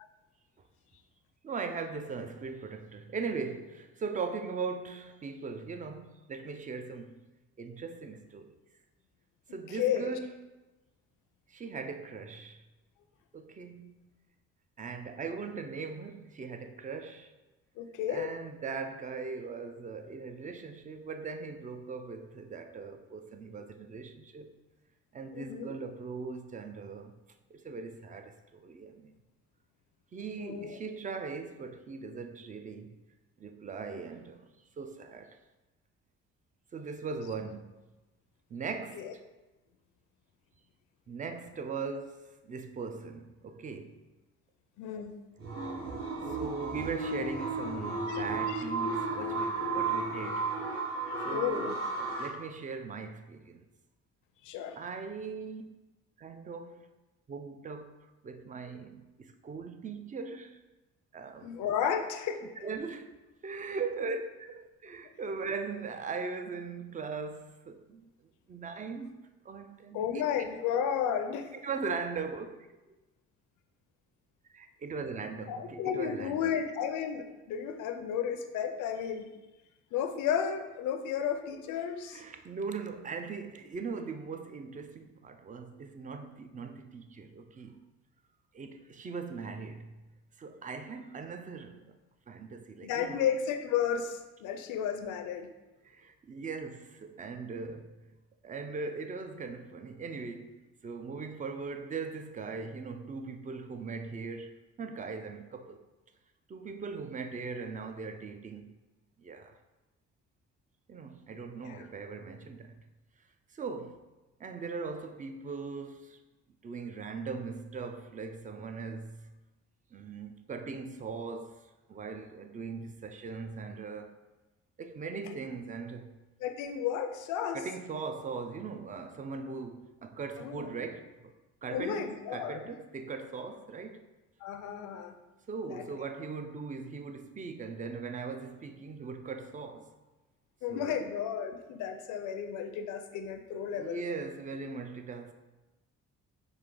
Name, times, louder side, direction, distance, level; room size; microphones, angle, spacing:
voice 1, 1.4-7.2 7.6-8.6 9.5-10.3 11.5-12.6 13.3-14.1 14.8-17.3 18.1-24.5 25.1-27.1 27.5-29.1 30.1-33.0 33.4-34.5 34.8-35.4 36.7-37.7 38.5-39.2 41.1-44.1 46.3-50.6 51.2-53.6 54.8-55.6 56.2-56.9 57.3-60.6 61.1-61.9 62.6-64.2 64.5-68.1 68.5-70.0 70.4-70.5 71.6-72.5 74.5-76.6 82.1-87.8 88.5-90.0 90.4-92.0 92.3-93.2 95.8-98.1 98.4-104.5 104.8-105.8 106.5-108.8 109.2-109.6 110.9-112.8 113.5-114.1 114.4-116.2 116.6-119.4 119.9-121.6 121.9-124.2 124.8-126.2 127.5-131.3 131.6-134.1 135.5-139.9 140.7-141.1 143.8-145.3, right 4 dB, 25° right, 0.4 m, -40 dB
voice 2, 9.7-10.1 17.8-18.3 25.3-25.7 30.4-30.8 39.0-39.1 44.8-45.1 48.1-48.2 48.5-48.6 51.3-51.7 54.4-54.8 61.4-62.4 65.0-65.1 69.9-71.5 75.5-79.3 79.9-82.2 92.8-95.5 111.6-111.9 126.4-127.6 130.4-130.7 131.7-132.6 134.4-135.2 135.7-135.9 140.6-144.0, left 8 dB, 85° left, 0.5 m, -33 dB
sound 1, 45.4-52.3, right 3 dB, 50° right, 1.2 m, -33 dB
4.9 x 2.5 x 3.7 m
cardioid pair, 90°, 30 cm